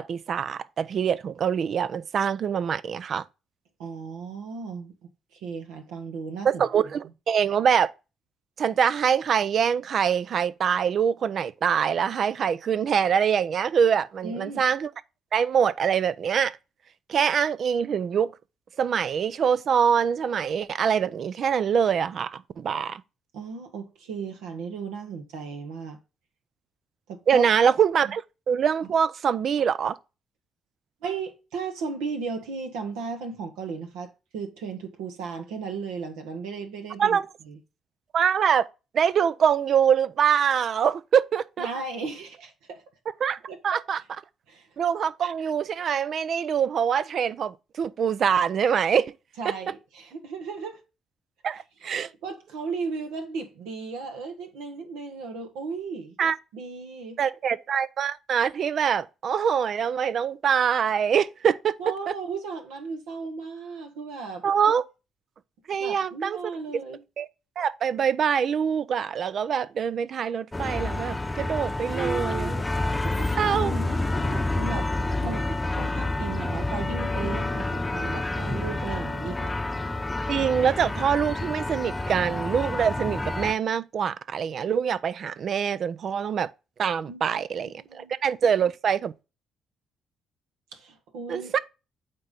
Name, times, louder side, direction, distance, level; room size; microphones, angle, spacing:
voice 1, 0.0-3.2 6.4-7.9 8.6-14.9 15.3-16.5 17.1-18.3 18.8-23.0 27.3-30.0 37.0-37.2 38.1-38.7 38.9-41.7 43.2-43.4 43.6-44.0 44.8-49.1 49.4-49.5 51.4-52.1 56.2-56.4 57.2-61.7 62.1-62.2 64.4-64.8 65.7-66.4 67.2-67.3 67.6-72.6 73.4-73.7 80.3-86.5 86.8-89.1 91.3-91.6, right 7 dB, 55° right, 0.4 m, -24 dB
voice 2, 3.8-4.9 5.4-6.6 14.2-14.6 23.3-26.0 27.1-27.5 31.0-37.2 37.5-37.6 41.6-42.8 43.5-43.6 44.5-44.7 49.4-50.8 51.8-51.9 52.2-56.2 56.5-57.2 61.8-64.4 65.8-67.0 71.9-72.5 73.0-79.5 87.1-87.4 87.9-88.1 90.7-91.6, right 4 dB, 70° right, 1.1 m, -35 dB
sound 1, 70.5-83.5, left 2 dB, 15° left, 0.7 m, -28 dB
8.7 x 3.8 x 3.9 m
hypercardioid pair, 45°, 0 cm